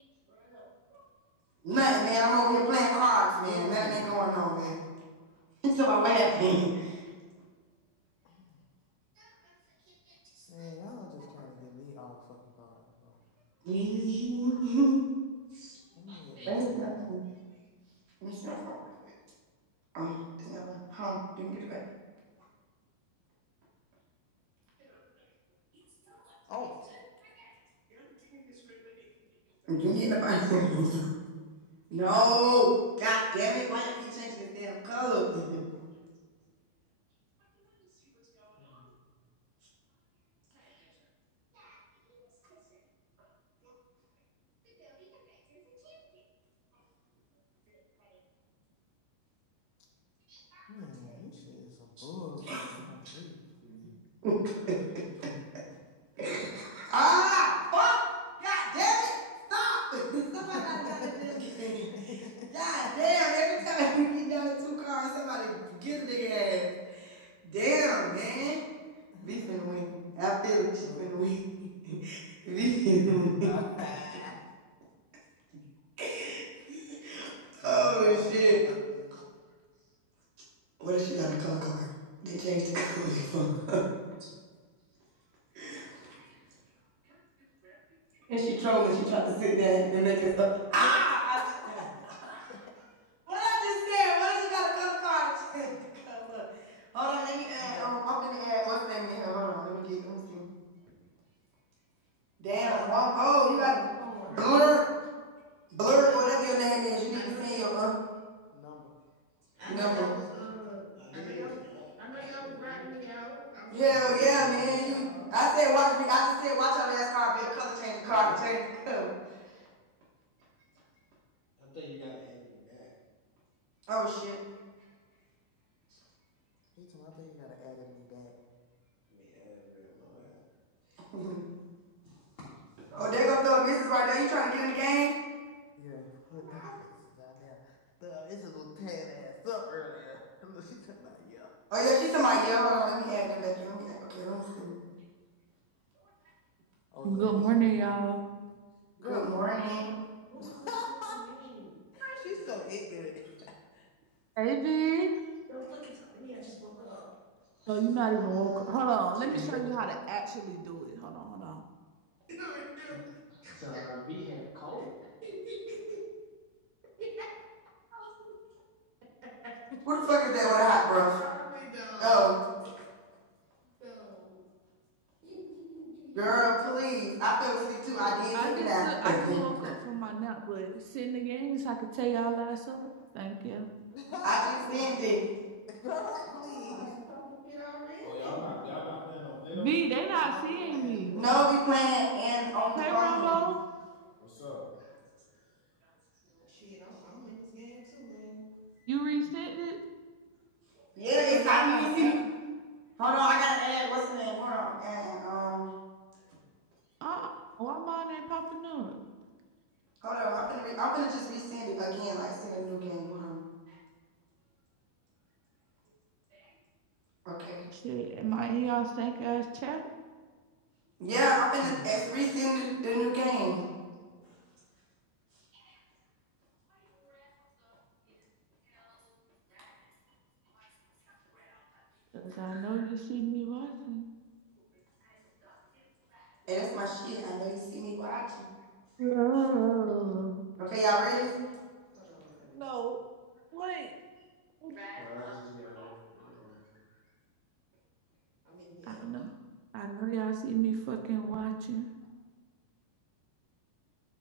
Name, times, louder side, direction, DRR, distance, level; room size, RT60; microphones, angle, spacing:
voice 1, 1.6-4.8 5.6-7.0 10.6-10.7 13.7-15.0 15.5-15.8 16.1-17.2 18.2-18.8 19.9-20.1 20.4-21.8 27.4-27.5 27.9-28.0 28.3-28.4 28.7-28.8 29.7-31.1 31.9-32.7 33.0-35.6 41.6-41.8 45.8-45.9 50.3-50.6 52.0-52.1 52.5-52.7 53.7-53.8 54.2-54.8 55.2-55.3 56.2-58.0 58.4-59.1 59.5-61.9 62.5-68.6 69.2-73.5 76.0-77.3 77.6-78.6 79.1-79.2 80.8-81.9 82.2-83.8 84.2-84.3 85.6-86.2 87.6-87.7 88.3-91.4 92.3-92.5 93.3-100.5 102.4-103.8 104.4-104.8 105.7-107.9 109.7-110.1 113.7-115.0 115.3-118.6 118.9-119.1 123.9-124.4 131.1-131.4 132.9-135.1 136.6-136.7 141.7-144.7 149.1-149.9 152.0-152.2 167.9-168.3 169.9-171.2 172.0-172.3 176.2-179.4 184.2-185.2 191.1-193.4 201.0-202.1 203.0-205.7 210.0-213.4 217.3-217.7 221.0-223.6 232.5-232.7 236.5-238.2 240.6-241.3 244.8-245.3 245.8-245.9, right 1 dB, 65° right, -5 dB, 3.0 m, -28 dB
voice 2, 3.4-4.1 8.3-8.6 10.5-13.2 15.9-16.8 26.5-26.7 30.4-30.6 38.6-38.9 50.7-53.4 60.4-63.4 69.1-69.9 70.8-71.2 73.4-74.4 77.6-79.1 90.8-91.0 91.4-91.5 91.8-92.1 92.5-92.6 97.4-97.9 108.5-108.9 118.1-118.5 126.8-128.3 135.8-141.5 144.8-144.9 146.9-147.9 149.0-149.3 150.4-151.2 151.9-153.5 153.7-153.9 157.7-157.9 183.9-184.7 185.7-186.9 190.2-191.3, left 5 dB, 80° left, 1 dB, 3.0 m, -42 dB
voice 3, 97.1-97.5 99.8-99.9 111.0-112.9 113.9-114.8 121.6-122.9 129.1-130.4 130.8-131.4 132.0-132.4 133.0-133.1 144.1-144.2 157.9-158.3 162.9-163.0 163.5-164.9 194.8-194.9 195.3-195.4 221.5-221.9 224.2-224.8 233.7-233.8 238.9-239.0 244.9-246.8 248.9-249.0, left 1 dB, 60° left, -7 dB, 1.3 m, -46 dB
voice 4, 102.5-104.9 106.1-106.4 107.1-107.6 109.5-110.8 111.1-111.6 112.0-115.3 142.2-142.3 149.1-150.0 150.3-151.7 155.5-157.1 159.2-159.6 162.4-163.0 163.4-163.5 165.2-166.0 167.0-167.3 169.4-169.5 170.0-170.1 171.2-172.8 173.6-174.4 175.2-176.3 184.1-185.1 186.2-188.8 196.5-198.5 240.8-240.9 242.0-242.6 248.4-249.2, right 1 dB, 45° right, -5 dB, 3.0 m, -43 dB
voice 5, 147.0-148.2 154.4-155.2 157.7-161.6 178.3-182.9 183.2-183.7 189.5-191.2 192.8-193.6 198.9-199.8 201.3-202.2 207.0-207.3 207.6-209.0 217.7-219.9 232.1-234.1 239.0-240.5 242.5-243.0 243.5-243.9 244.6-244.8 248.9-249.3 249.7-251.9, right 7 dB, 80° right, 4 dB, 3.1 m, -31 dB
voice 6, 188.0-189.7 194.2-194.7 197.7-198.2 198.8-198.9, left 2 dB, 45° left, -7 dB, 3.4 m, -40 dB
13.0 x 8.4 x 2.4 m, 1.4 s
omnidirectional pair, 5.9 m